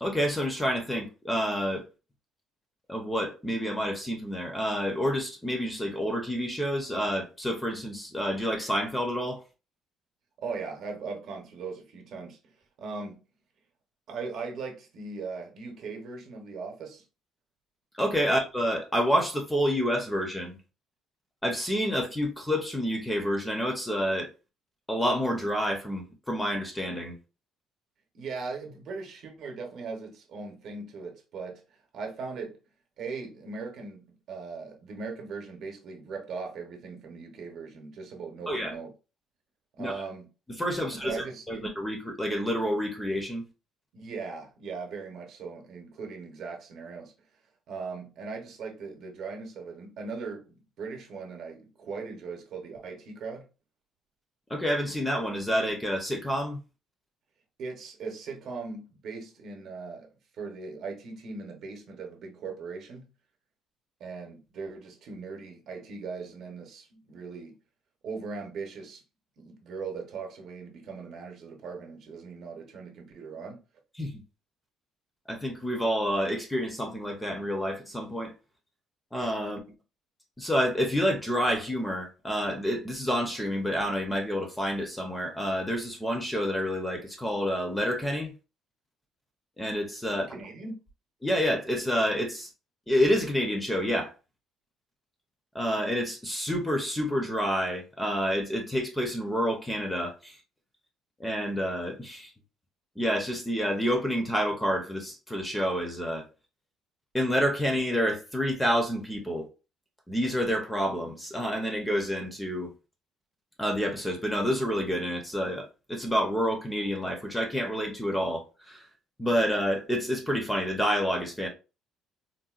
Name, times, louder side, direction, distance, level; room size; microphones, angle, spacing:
voice 1, 0.0-1.8 2.9-9.4 17.9-20.6 21.4-24.3 24.9-27.2 38.5-38.8 39.8-40.0 40.6-43.4 54.5-56.6 74.0-74.2 75.3-78.3 79.1-79.6 80.4-88.3 89.6-90.3 91.2-92.5 92.9-94.1 95.5-100.4 101.2-102.3 103.0-106.2 107.1-109.5 110.1-112.7 113.6-118.9 119.2-121.5, equal, 5° left, 0.5 m, -28 dB
voice 2, 10.4-12.5 12.8-13.2 14.1-17.0 28.1-32.6 33.0-38.9 39.8-40.3 41.0-41.7 43.9-47.1 47.7-53.5 57.6-63.1 64.0-67.6 68.0-69.0 69.4-73.6 79.5-79.6 90.3-90.8, right 4 dB, 55° right, 0.8 m, -39 dB
3.8 x 2.1 x 2.3 m
cardioid pair, 160°, 0 cm